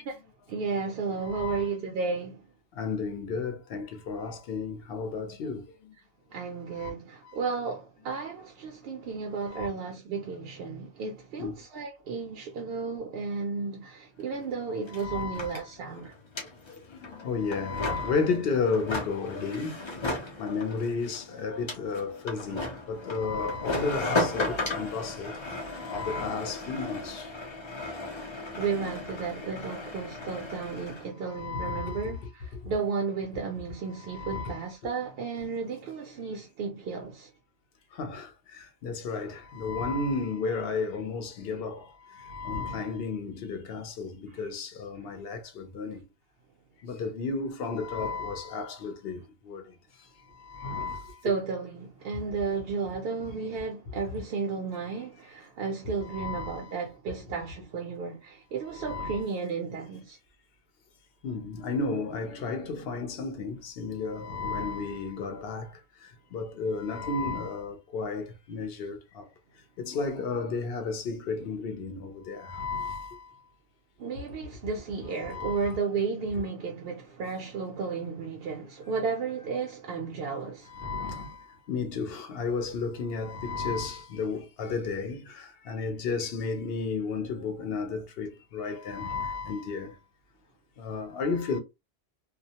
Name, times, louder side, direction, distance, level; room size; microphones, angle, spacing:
voice 1, 0.5-2.4 6.3-16.1 28.5-37.3 51.2-60.2 74.0-80.7, right 5 dB, 65° right, 0.7 m, -33 dB
voice 2, 1.2-1.7 2.7-5.9 6.7-6.9 7.2-7.4 9.4-9.7 11.4-11.6 14.9-15.7 16.3-19.8 20.1-27.4 31.3-32.2 32.5-32.7 34.0-34.6 37.9-46.0 46.8-49.7 50.3-51.2 56.1-56.8 58.7-59.2 61.2-69.3 69.8-73.4 75.2-75.8 80.7-90.0 90.8-91.6, left 4 dB, 65° left, 0.8 m, -33 dB
sound 1, 14.2-14.3 14.5-31.1, left 2 dB, 35° left, 0.5 m, -36 dB
2.3 x 2.0 x 2.7 m
omnidirectional pair, 1.1 m